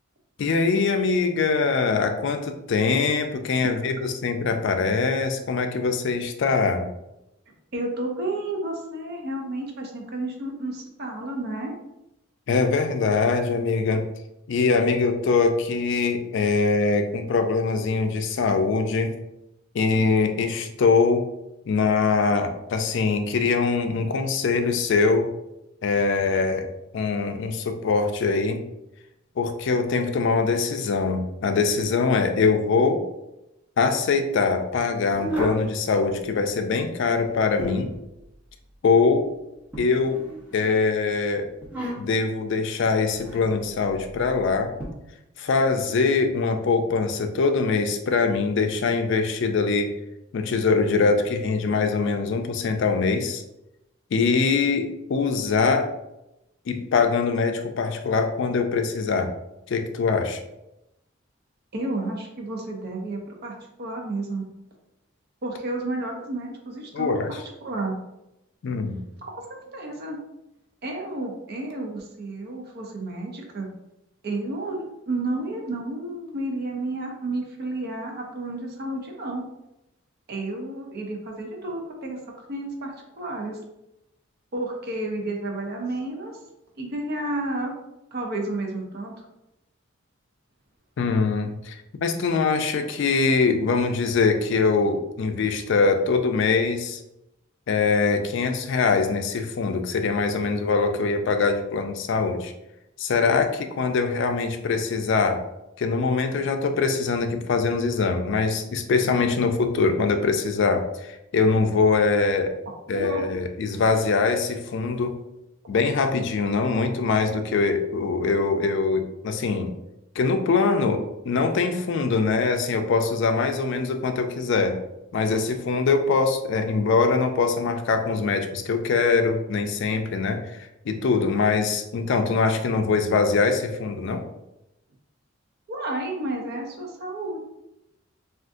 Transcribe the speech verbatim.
E aí, amiga, há quanto tempo? Quem é vivo sempre aparece. Como é que você está? Eu tô bem, você realmente faz tempo que a gente não, não se fala, né? É verdade, amiga. E, amiga, eu tô aqui é, com um problemazinho de saúde e estou na, assim, queria um, um conselho seu, é, um, um suporte aí, porque eu tenho que tomar uma decisão. A decisão é, eu vou aceitar pagar um plano de saúde que vai ser bem caro para mim, ou eu eh, devo deixar esse plano de saúde para lá, fazer uma poupança todo mês para mim, deixar investido ali no Tesouro Direto que rende mais ou menos um por cento ao mês e usar e pagando médico particular quando eu precisar. O que que tu acha? Eu acho que você deve ir para o particular mesmo, porque os melhores médicos estão Eu no acho. particular, Hum. com certeza. Eu, eu, se eu fosse médica, eu não, ia- não iria me, a- me filiar a plano de saúde, não. Eu iria fazer de tudo para ter só clientes particulares, porque eu iria trabalhar menos e ganhar talvez o mesmo tanto. Hum, mas tu não acha que, vamos dizer, que eu invista todo mês é, quinhentos reais nesse fundo, que seria mais ou menos o valor que eu ia pagar de plano de saúde? Será que quando eu realmente precisar, porque no momento eu já estou precisando aqui para fazer uns exames, mas especialmente no futuro, quando eu precisar, eu não vou é, é, esvaziar esse fundo bem rapidinho, não muito mais do que eu, eu, eu, eu assim. Porque no plano não tem fundo, né? Assim, eu posso usar mais ou menos o quanto eu quiser. Mas esse fundo eu posso, é, embora eu não possa marcar com os médicos que eu quero, nem sempre, né? E tudo. Mas então, tu não acha que eu não vou esvaziar esse fundo, não? Ai, mas é a sua saúde.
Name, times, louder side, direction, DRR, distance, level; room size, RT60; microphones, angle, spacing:
voice 1, 0.4-6.9 12.5-14.1 14.5-19.1 19.7-21.3 21.7-25.3 25.8-26.7 26.9-28.6 29.4-33.0 33.8-37.9 38.8-39.3 39.8-40.2 40.5-41.5 42.0-44.7 45.4-49.9 50.3-53.4 54.1-55.9 56.7-59.3 59.7-60.4 66.9-67.3 68.6-69.0 91.0-97.0 97.7-102.5 103.0-105.4 105.8-112.5 112.9-115.1 115.7-119.7 120.2-124.8 125.1-134.2, left 4 dB, 65° left, 7 dB, 0.4 m, -23 dB
voice 2, 7.7-11.7 61.7-64.5 65.4-68.0 69.7-70.2 70.8-73.7 74.2-79.4 80.3-82.2 82.5-83.6 84.5-86.3 86.8-87.7 88.1-89.1 112.9-113.3 135.7-137.4, right 2 dB, 55° right, 1 dB, 0.6 m, -31 dB
sound 1, 35.1-35.7 37.2-38.0 39.7-40.6 41.6-42.3 43.2-43.5 44.8-44.9, equal, 10° right, 0.6 m, -32 dB
3.6 x 2.4 x 2.5 m, 0.90 s
head